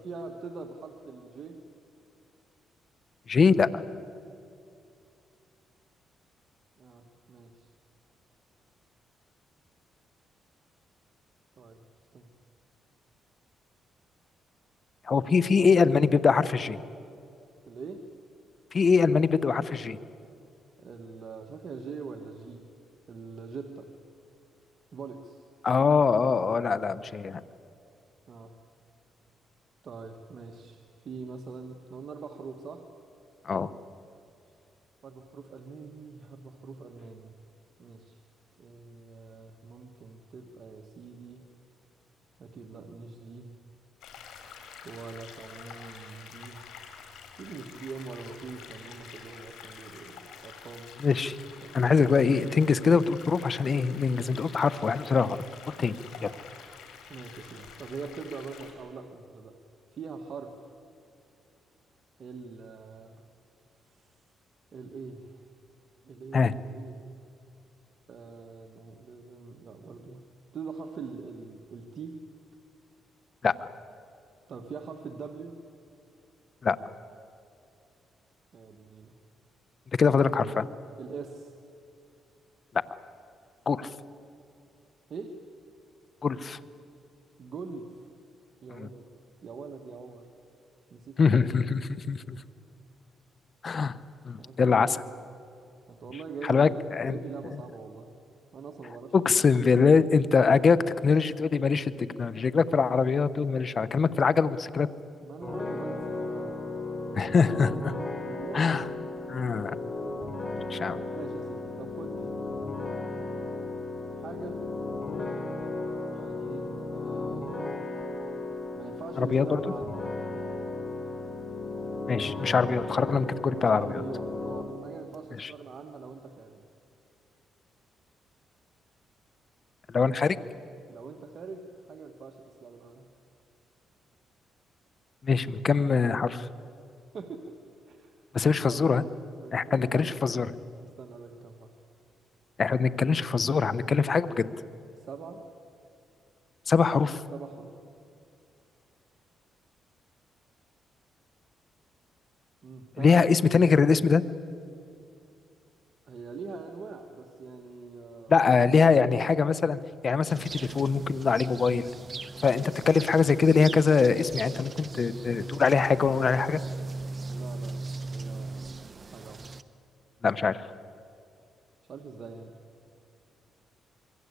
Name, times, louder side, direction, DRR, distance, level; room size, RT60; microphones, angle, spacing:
voice 1, 0.0-1.6 6.8-7.7 11.6-11.9 12.1-12.3 15.6-16.0 17.7-18.1 20.8-22.6 23.1-23.9 24.9-25.4 28.3-28.6 29.8-32.9 35.0-37.4 37.8-38.2 38.6-41.5 42.4-43.5 44.8-46.6 47.4-50.9 51.6-51.9 57.1-59.6 59.9-60.6 62.2-63.2 63.9-64.2 64.7-65.5 66.1-67.1 68.1-70.3 70.5-72.2 74.5-75.6 78.5-79.1 81.0-81.5 85.1-85.4 87.4-88.0 88.6-89.1 89.4-90.2 90.9-91.3 94.4-95.1 95.9-96.8 97.1-98.2 98.5-99.3 99.7-99.9 105.2-106.6 108.2-108.8 111.1-112.3 114.2-114.6 116.1-117.8 118.8-120.0 123.5-126.6 130.9-133.1 137.1-137.6 137.9-138.2 138.4-138.8 139.4-140.2 140.8-141.7 143.9-144.5 145.0-145.5 147.3-147.8 152.6-153.2 156.1-159.2 167.2-168.8 169.1-169.4 171.9-172.5, right 4 dB, 55° right, 4 dB, 1.8 m, -43 dB
voice 2, 3.3-3.8 15.1-16.8 18.7-20.0 25.6-27.4 33.4-33.7 51.0-51.3 51.7-55.4 55.7-56.0 56.2-56.3 66.3-66.5 73.4-73.5 76.6-76.8 80.0-80.7 83.7-83.9 86.2-86.6 88.8-88.9 91.2-92.4 93.6-94.0 94.2-94.9 96.4-97.2 99.1-100.8 101.0-104.9 107.1-107.9 108.5-108.9 109.3-109.8 110.5-111.0 119.2-119.6 122.1-123.9 125.4-125.5 129.9-130.4 135.2-136.5 138.3-139.0 139.5-140.5 142.6-144.4 146.7-147.2 153.0-154.2 158.3-161.9 162.4-166.6 170.2-170.6, left 5 dB, 40° left, 15 dB, 1.0 m, -23 dB
sound 1, 44.0-58.7, left 7 dB, 80° left, 4.2 m, -48 dB
sound 2, 105.4-124.6, left 2 dB, 25° left, 3.7 m, -35 dB
sound 3, 160.3-169.6, right 3 dB, 35° right, 1.0 m, -39 dB
26.0 x 23.0 x 8.4 m, 2.5 s
cardioid pair, 90°, 0 cm